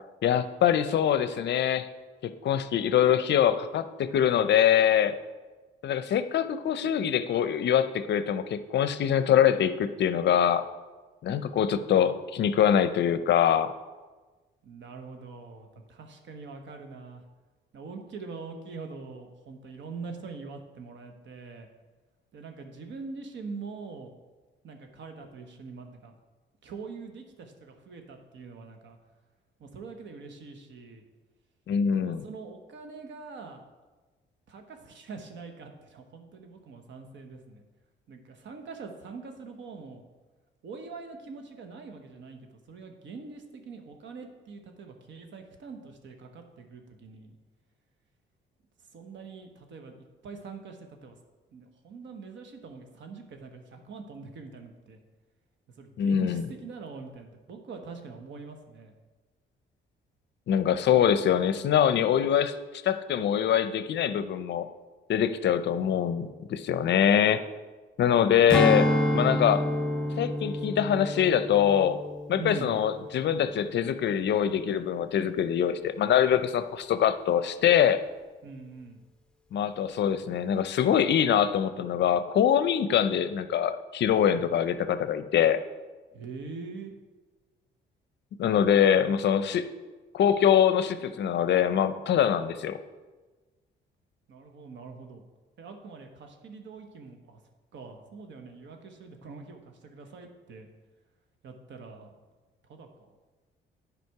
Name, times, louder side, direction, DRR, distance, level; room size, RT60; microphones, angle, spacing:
voice 1, 0.2-1.9 2.2-5.1 5.8-10.6 11.2-13.7 31.7-32.2 56.0-56.4 60.5-62.5 62.8-64.7 65.1-67.4 68.0-69.6 70.2-72.0 72.3-78.0 79.5-85.6 88.4-89.7 90.1-92.8, left 9 dB, 60° left, 11 dB, 0.5 m, -24 dB
voice 2, 14.6-17.2 17.7-21.7 22.3-24.1 24.6-26.2 26.6-29.0 29.6-31.0 31.9-33.6 34.5-37.6 38.1-40.0 40.6-47.4 48.9-49.9 50.2-51.2 51.5-55.0 55.8-58.9 72.4-72.7 78.4-79.0 86.1-86.9 94.3-95.2 95.6-97.4 97.7-100.7 101.4-102.2 102.6-103.2, right 4 dB, 65° right, 5 dB, 1.1 m, -43 dB
Strum, 68.5-73.2 73.6-73.8, left 1 dB, 5° left, 0.8 m, -29 dB
9.4 x 5.0 x 4.7 m, 1.3 s
cardioid pair, 90°, 20 cm